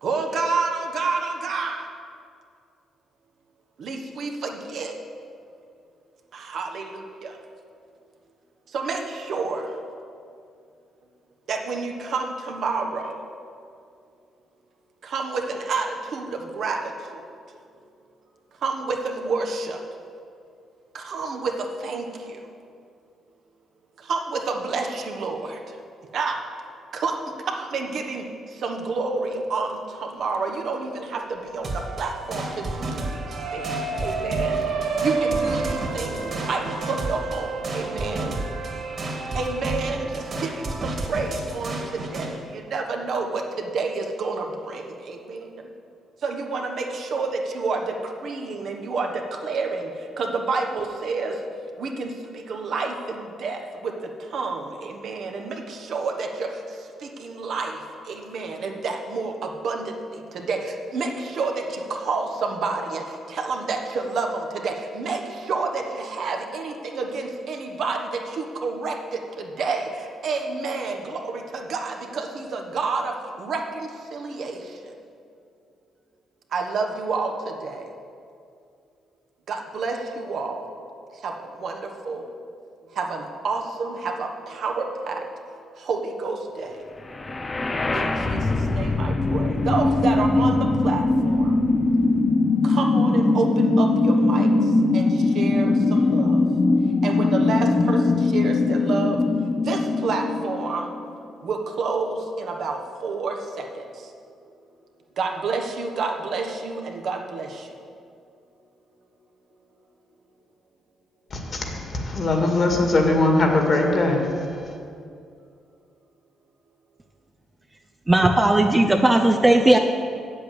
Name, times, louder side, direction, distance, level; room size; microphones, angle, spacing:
voice 1, 0.0-1.9 3.8-5.0 6.3-7.4 8.7-9.8 11.5-13.2 15.0-17.2 18.6-19.8 20.9-22.5 24.0-25.8 26.1-26.4 26.9-34.6 35.0-38.4 39.3-45.7 46.2-51.4 51.8-74.9 76.5-77.9 79.5-80.7 81.1-82.2 82.9-85.2 85.8-86.8 87.9-91.5 92.6-96.4 96.8-99.2 99.6-100.9 101.4-104.1 105.2-107.7, right 4 dB, 65° right, 1.3 m, -29 dB
sound 1, 31.5-39.8, right 4 dB, 80° right, 1.4 m, -31 dB
sound 2, 31.6-42.3, right 2 dB, 45° right, 2.3 m, -32 dB
sound 3, 87.1-101.1, left 3 dB, 25° left, 0.7 m, -21 dB
voice 2, 111.3-114.3, left 2 dB, 45° left, 2.1 m, -21 dB
voice 3, 118.1-119.8, right 1 dB, 15° right, 0.6 m, -17 dB
8.0 x 7.8 x 8.5 m
cardioid pair, 90°, 0 cm